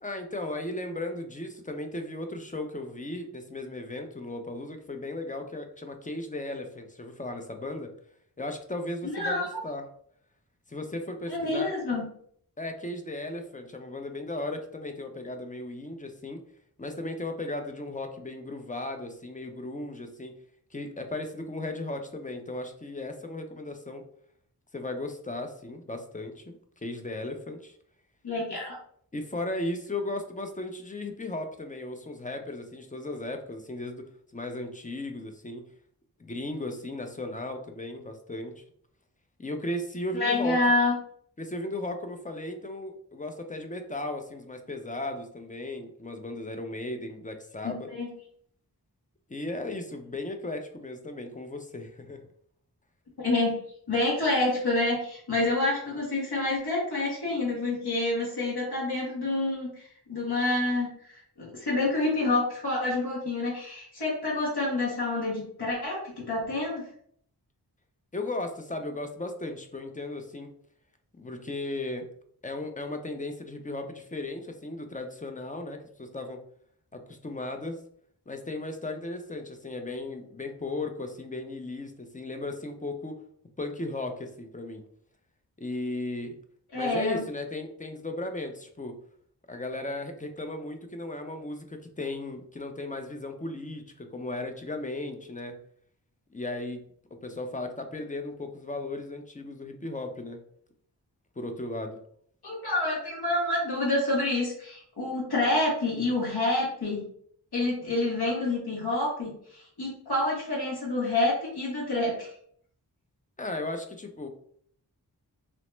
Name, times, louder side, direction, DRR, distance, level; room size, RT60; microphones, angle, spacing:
voice 1, 0.0-7.9 8.4-9.9 10.7-11.7 12.6-16.4 16.8-20.3 20.7-24.0 24.7-27.8 29.1-34.0 34.3-35.6 36.2-38.6 39.4-40.6 41.4-47.9 49.3-52.2 68.1-70.5 71.2-72.0 72.4-76.4 76.9-77.8 78.3-83.2 83.6-84.8 85.6-86.3 86.7-88.9 89.5-95.5 96.3-96.8 97.2-100.4 101.4-102.0 113.4-114.3, left 2 dB, 20° left, 5 dB, 0.4 m, -36 dB
voice 2, 9.0-9.5 11.3-12.1 28.2-28.8 40.1-40.9 47.6-48.1 53.2-53.5 53.9-66.9 86.7-87.2 102.4-107.1 107.5-112.3, left 2 dB, 70° left, -5 dB, 1.0 m, -28 dB
2.9 x 2.0 x 3.1 m, 0.63 s
cardioid pair, 45°, 40 cm